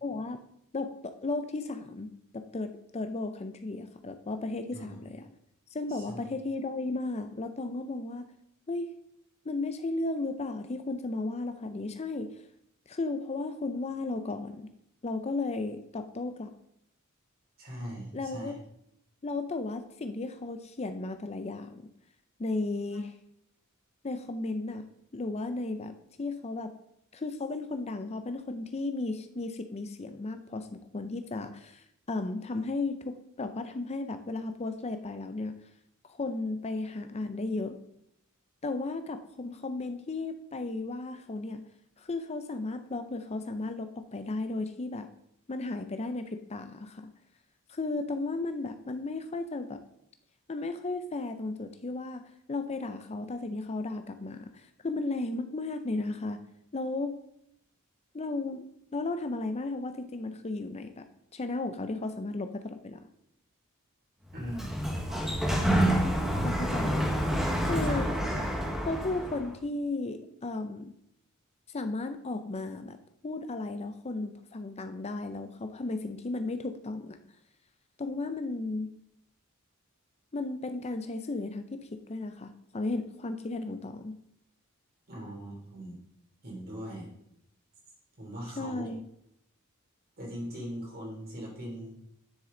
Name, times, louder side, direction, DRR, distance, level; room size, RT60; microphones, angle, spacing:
voice 1, 0.0-0.4 0.7-5.3 5.7-8.3 8.7-8.9 9.5-12.3 12.9-14.7 15.0-16.5 18.1-18.5 19.2-21.8 22.4-23.1 24.0-24.9 25.1-26.7 27.1-35.6 36.1-37.8 38.6-41.6 42.0-45.1 45.5-47.1 47.7-49.8 50.5-52.2 52.5-56.4 56.7-57.1 58.1-61.1 61.3-63.0 66.4-67.0 67.7-68.1 68.9-70.9 71.7-73.0 73.2-77.2 78.0-78.9 80.3-84.2 88.6-89.0, left 2 dB, 30° left, 8 dB, 0.5 m, -34 dB
voice 2, 5.9-6.2 17.6-18.6 22.9-23.0 64.3-64.8 65.1-65.3 66.2-66.8 67.6-68.6 85.1-86.0 86.4-87.1 88.2-88.9 90.2-91.9, equal, 45° right, -2 dB, 3.1 m, -41 dB
Sliding door, 64.3-69.4, equal, ahead, 1.2 m, -28 dB
9.9 x 6.6 x 3.8 m, 0.76 s
head